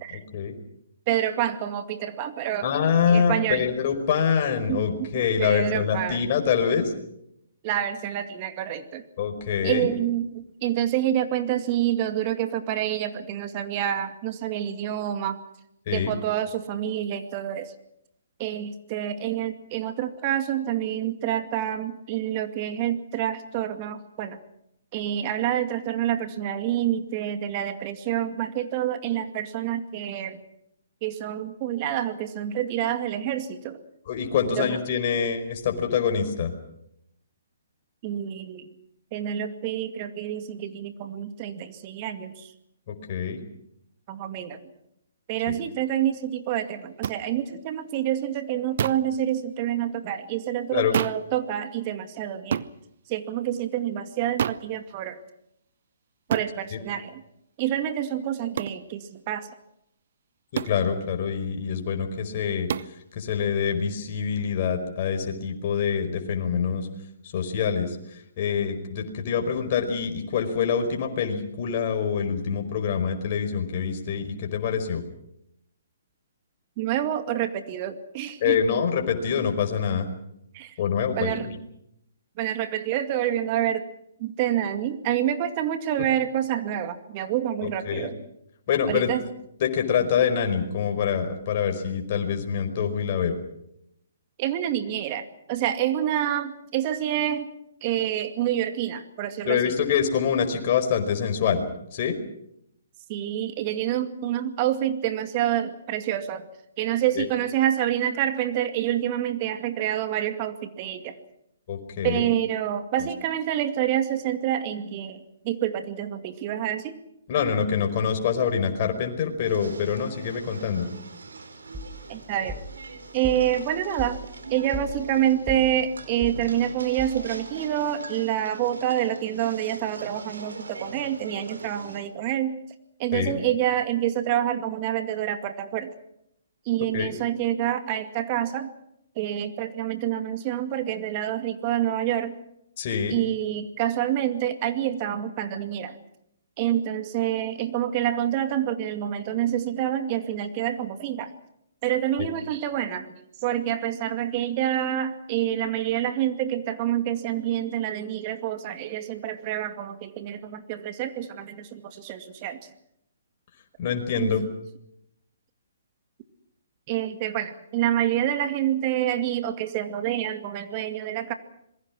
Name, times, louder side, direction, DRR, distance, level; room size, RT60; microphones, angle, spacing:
voice 1, 0.1-0.5 2.6-6.9 9.2-9.9 15.9-16.1 34.1-36.5 42.9-43.4 50.7-50.9 56.7-56.8 60.5-62.7 63.1-66.9 67.3-68.0 68.4-75.0 78.4-80.1 80.8-81.5 87.6-88.1 88.7-89.1 89.6-93.4 99.4-101.6 101.9-102.1 107.1-107.3 111.7-112.3 113.0-113.1 117.3-120.9 133.1-133.3 136.9-137.1 142.8-143.2 163.8-164.4, left 7 dB, 45° left, 5 dB, 5.1 m, -25 dB
voice 2, 1.1-2.7 3.1-3.7 4.7-4.8 5.4-6.3 7.6-9.0 9.6-15.4 15.9-17.7 18.4-24.4 24.9-30.4 31.0-33.8 34.5-34.8 38.0-38.6 39.1-42.5 44.1-44.6 45.3-52.6 53.1-55.2 56.3-57.2 57.6-59.5 76.8-78.6 80.5-80.7 81.2-81.5 82.4-83.9 84.2-88.1 88.9-89.2 94.4-97.5 97.8-99.7 103.1-106.5 106.8-111.1 112.0-117.0 122.1-122.6 123.1-124.2 124.5-132.6 133.0-135.9 136.7-138.7 139.2-142.3 143.1-146.0 146.6-151.3 151.8-153.1 153.4-162.6 164.2-164.5 166.9-171.3, right 11 dB, 35° right, 9 dB, 2.2 m, -27 dB
sound 1, 47.0-47.2 48.8-49.1 50.9-51.3 52.5-52.7 54.4-54.7 56.3-56.5 58.6-58.8 60.5-60.8 62.7-62.9, right 8 dB, 55° right, 0.8 m, -27 dB
sound 2, 119.4-132.0, right 3 dB, 80° right, 4.5 m, -42 dB
sound 3, 121.7-127.5, left 1 dB, 5° right, 3.9 m, -40 dB
26.5 x 21.5 x 6.2 m, 0.79 s
hypercardioid pair, 140°, 0 cm